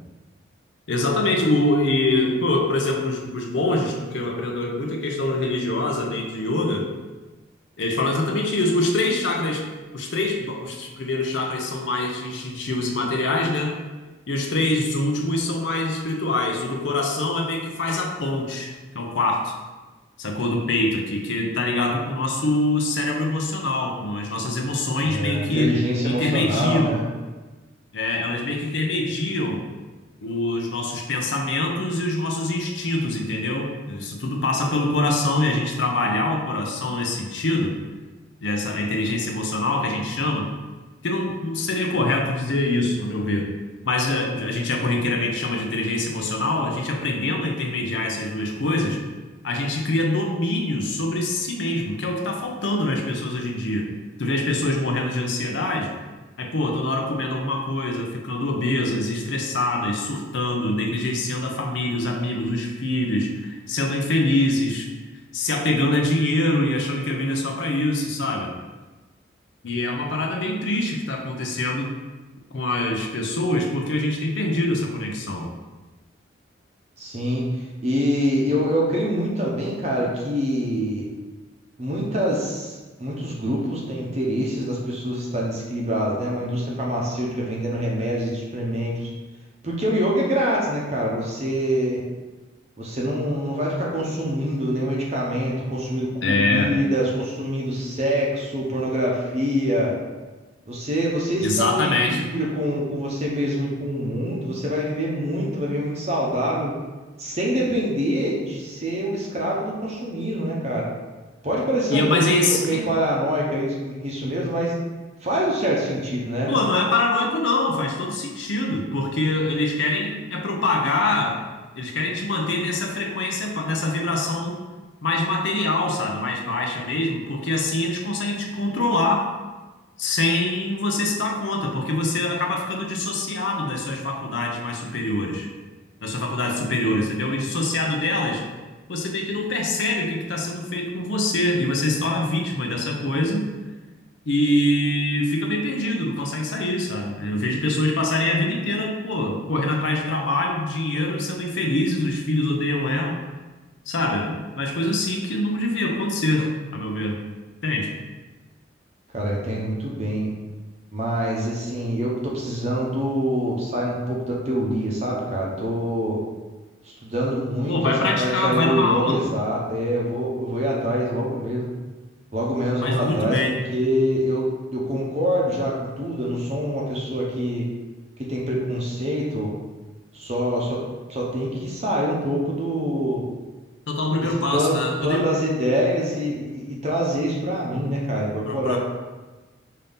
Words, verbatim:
Exatamente. O, e, pô, por exemplo, os, os monges, porque eu aprendo muita questão religiosa dentro do yoga, eles falam exatamente isso. Os três chakras, os três os primeiros chakras são mais instintivos e materiais, né? E os três últimos são mais espirituais. O do coração é meio que faz a ponte, que é o quarto. Essa cor do peito aqui, que está ligado com o nosso cérebro emocional, com as nossas emoções é, meio que intermediam. É, elas meio que intermediam os nossos pensamentos e os nossos instintos, entendeu? Isso tudo passa pelo coração e a gente trabalhar o coração nesse sentido, essa inteligência emocional que a gente chama, que não, não seria correto dizer isso, no meu ver, mas a, a gente já corriqueiramente chama de inteligência emocional. A gente aprendendo a intermediar essas duas coisas, a gente cria domínio sobre si mesmo, que é o que está faltando nas pessoas hoje em dia. Tu vê as pessoas morrendo de ansiedade, aí pô, toda hora comendo alguma coisa, ficando obesas, estressadas, surtando, negligenciando a família, os amigos, os filhos, sendo infelizes, se apegando a dinheiro e achando que a vida é só para isso, sabe? E é uma parada bem triste que está acontecendo com as pessoas, porque a gente tem perdido essa conexão. Sim, e eu, eu creio muito também, cara, que muitas, muitos grupos têm interesses das pessoas estarem desequilibradas, né? Uma indústria farmacêutica vendendo remédios e suplementos. Porque o yoga é grátis, né, cara? Você, você não, não vai ficar consumindo nenhum medicamento, consumindo comidas, é. consumindo sexo, pornografia. Você, você Exatamente. Com, com você mesmo, com o mundo, você vai viver muito, vai viver muito saudável, sem depender de ser um escravo do consumismo, né, cara? Pode parecer um pouco paranoico isso, isso mesmo, mas faz um certo sentido, né? Pô, não é paranoico não, faz todo sentido, porque eles querem é propagar, eles querem te manter nessa frequência, nessa vibração mais material, sabe? Mais baixa mesmo, porque assim eles conseguem te controlar sem você se dar conta, porque você acaba ficando dissociado das suas faculdades mais superiores, das suas faculdades superiores, entendeu? E dissociado delas, você meio que não percebe o que está sendo feito com você, e você se torna vítima dessa coisa e fica bem perdido, não consegue sair, sabe? Eu vejo pessoas passarem a vida inteira, pô, correndo atrás de trabalho, dinheiro, sendo infelizes, os filhos odeiam ela, sabe? Mas coisas assim que não devia acontecer, a meu ver, entende? Cara, eu entendo muito bem, mas assim, eu tô precisando sair um pouco da teoria, sabe, cara? Tô estudando muito. Pô, vai praticar, vai numa aula. É, eu vou, eu vou ir atrás logo mesmo, logo mesmo mas muito atrás, bem. Porque eu, eu concordo já com tudo, eu não sou uma pessoa que, que tem preconceito, só, só, só tem que sair um pouco do... Então tá no primeiro passo, né? Das ideias e, e trazer isso pra mim, né, cara? Eu,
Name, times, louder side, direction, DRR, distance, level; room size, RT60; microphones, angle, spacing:
voice 1, 0.9-6.9 7.8-9.7 9.9-13.7 14.3-19.5 20.2-25.7 26.0-27.0 27.9-29.6 30.2-37.8 38.4-40.5 41.0-43.5 43.8-49.0 49.4-53.9 54.2-55.9 56.4-64.9 65.3-68.5 69.6-71.9 72.5-75.5 96.2-96.7 101.4-102.2 111.9-112.9 116.5-121.4 121.8-124.6 125.0-129.3 130.0-135.5 136.0-138.4 138.9-143.5 144.3-153.2 153.9-157.2 157.6-157.9 167.7-169.3 172.8-173.6 183.9-185.3 188.5-188.8, left 2 dB, 80° left, 1 dB, 0.6 m, -24 dB
voice 2, 25.0-27.1 77.0-81.1 81.8-89.1 89.6-92.0 92.8-99.9 100.7-106.7 107.2-110.9 111.4-114.8 115.2-116.5 159.1-160.3 160.9-166.2 166.8-171.7 172.3-173.4 173.7-174.5 174.7-177.6 178.3-179.5 180.1-180.8 181.1-183.3 184.5-188.8, equal, 35° right, -3 dB, 0.7 m, -25 dB
5.4 x 2.8 x 3.5 m, 1.2 s
head